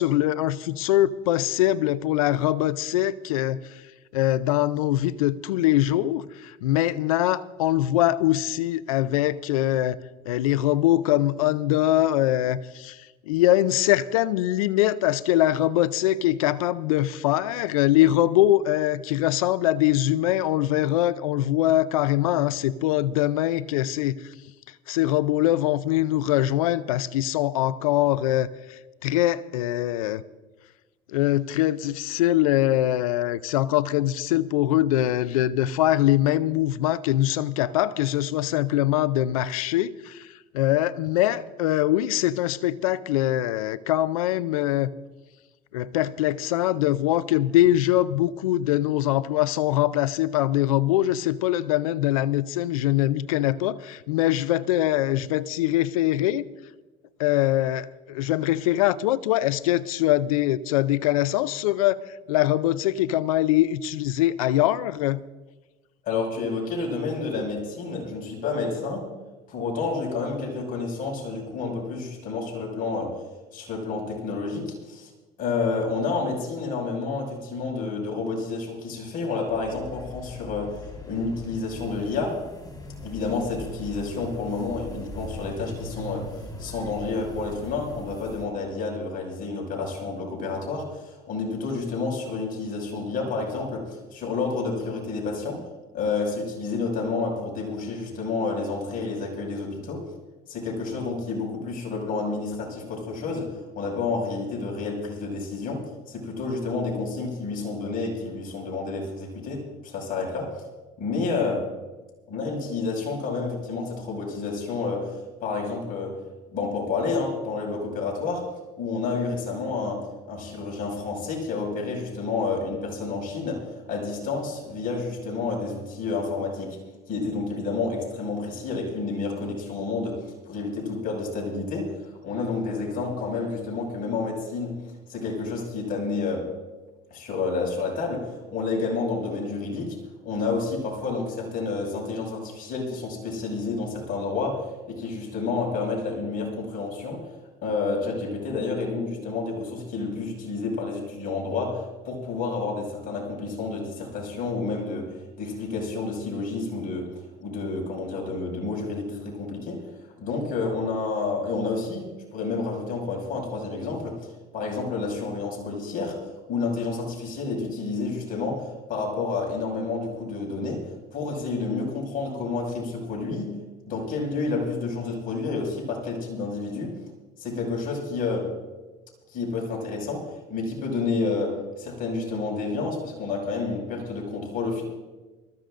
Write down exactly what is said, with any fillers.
sur le, un futur possible pour la robotique euh, euh, dans nos vies de tous les jours. Maintenant, on le voit aussi avec euh, les robots comme Honda. Euh, il y a une certaine limite à ce que la robotique est capable de faire. Les robots euh, qui ressemblent à des humains, on le verra, on le voit carrément. Hein, c'est pas demain que ces, ces robots-là vont venir nous rejoindre parce qu'ils sont encore euh, très... Euh, Euh, très difficile, euh, c'est encore très difficile pour eux de, de, de faire les mêmes mouvements que nous sommes capables, que ce soit simplement de marcher. Euh, mais euh, oui, c'est un spectacle euh, quand même euh, perplexant de voir que déjà beaucoup de nos emplois sont remplacés par des robots. Je ne sais pas le domaine de la médecine, je ne m'y connais pas, mais je vais te, je vais t'y référer. Euh, Je vais me référer à toi. Toi, est-ce que tu as des, tu as des connaissances sur euh, la robotique et comment elle est utilisée ailleurs? Alors, tu as évoqué le domaine de la médecine. Je ne suis pas médecin. Pour autant, j'ai quand même quelques connaissances, du coup, un peu plus justement sur le plan, euh, sur le plan technologique. Euh, on a en médecine énormément, effectivement, de, de robotisation qui se fait. On l'a par exemple en France sur euh, une utilisation de l'I A. Évidemment, cette utilisation, pour le moment, est uniquement sur les tâches qui sont euh, sans danger pour l'être humain. On ne va pas demander à l'I A de réaliser une opération en bloc opératoire. On est plutôt justement sur une utilisation d'I A, par exemple, sur l'ordre de priorité des patients. Euh, c'est utilisé notamment pour déboucher justement les entrées et les accueils des hôpitaux. C'est quelque chose donc, qui est beaucoup plus sur le plan administratif qu'autre chose. On n'a pas en réalité de réelle prise de décision. C'est plutôt justement des consignes qui lui sont données et qui lui sont demandées d'être exécutées. Ça s'arrête là. Mais euh, on a une utilisation quand même effectivement de cette robotisation, euh, par exemple, euh, bon, on peut en parler hein, dans les blocs opératoires, où on a eu récemment un, un chirurgien français qui a opéré justement euh, une personne en Chine à distance via justement euh, des outils euh, informatiques qui étaient donc évidemment extrêmement précis avec l'une des meilleures connexions au monde pour éviter toute perte de stabilité. On a donc des exemples quand même justement que même en médecine, c'est quelque chose qui est amené euh, sur, la, sur la table. On l'a également dans le domaine juridique. On a aussi parfois donc, certaines intelligences artificielles qui sont spécialisées dans certains droits et qui justement permettent une meilleure compréhension. Euh, ChatGPT d'ailleurs est l'une justement des ressources qui est le plus utilisée par les étudiants en droit pour pouvoir avoir des certains accomplissements de dissertation ou même d'explications de, de syllogismes ou de, ou de, comment dire, de, de mots juridiques très compliqués. Donc euh, on, a, et on a aussi, je pourrais même rajouter encore une fois un troisième exemple, par exemple la surveillance policière où l'intelligence artificielle est utilisée justement par rapport à énormément du coup, de données pour essayer de mieux comprendre comment un crime se produit, dans quel lieu il a plus de chances de se produire et aussi par quel type d'individu. C'est quelque chose qui, euh, qui peut être intéressant, mais qui peut donner euh, certaines justement déviances parce qu'on a quand même une perte de contrôle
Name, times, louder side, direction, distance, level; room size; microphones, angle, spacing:
voice 1, 0.0-3.6 4.1-10.0 10.3-24.2 24.9-30.2 31.1-40.3 40.5-44.9 45.7-56.4 57.2-62.0 62.3-65.2, left 14 dB, 90° left, 0.5 m, -23 dB
voice 2, 66.1-69.1 69.5-73.2 73.5-75.1 75.4-80.8 81.1-82.4 83.0-86.3 86.6-95.6 95.9-100.1 100.5-110.6 111.0-111.7 112.3-116.2 116.5-118.5 118.8-126.8 127.1-131.9 132.2-134.8 135.1-136.5 137.1-140.0 140.2-147.3 147.6-159.9 160.2-164.2 164.5-166.2 166.5-170.8 171.1-173.6 173.8-177.0 177.4-178.6 179.3-184.8, left 4 dB, 55° left, 5.9 m, -29 dB
sound 1, 79.5-88.5, left 1 dB, 20° left, 4.4 m, -40 dB
25.0 x 14.5 x 2.5 m
hypercardioid pair, 80°, 17 cm